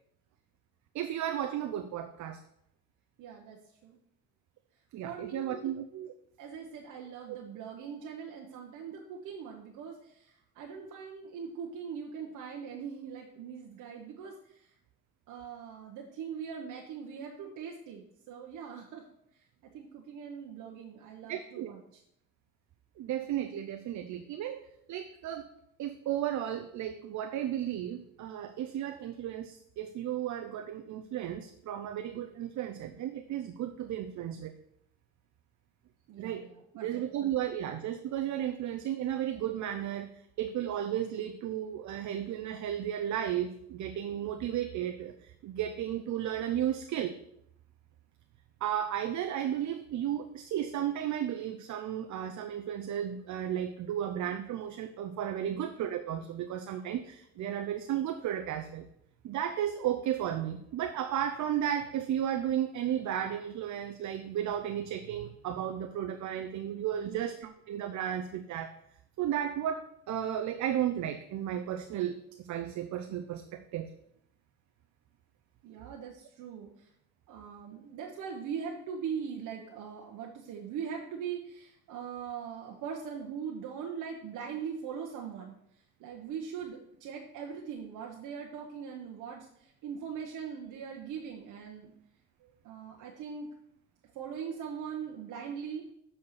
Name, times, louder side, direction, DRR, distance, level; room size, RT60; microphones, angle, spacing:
voice 1, 0.9-2.4 4.9-6.1 7.3-7.4 21.3-21.7 23.0-24.6 24.9-25.5 25.8-34.5 36.2-36.5 36.8-47.1 48.6-58.9 59.2-68.7 69.2-73.9, right 10 dB, 70° right, 7 dB, 0.6 m, -34 dB
voice 2, 3.2-4.0 5.0-5.7 6.4-14.7 15.3-19.0 19.3-22.0 36.1-37.3 55.4-55.7 67.0-67.3 75.6-76.9 77.3-85.5 86.0-91.9 92.4-93.5 94.1-95.9, right 7 dB, 85° right, -1 dB, 1.0 m, -41 dB
7.0 x 4.3 x 6.6 m, 0.74 s
cardioid pair, 90°, 30 cm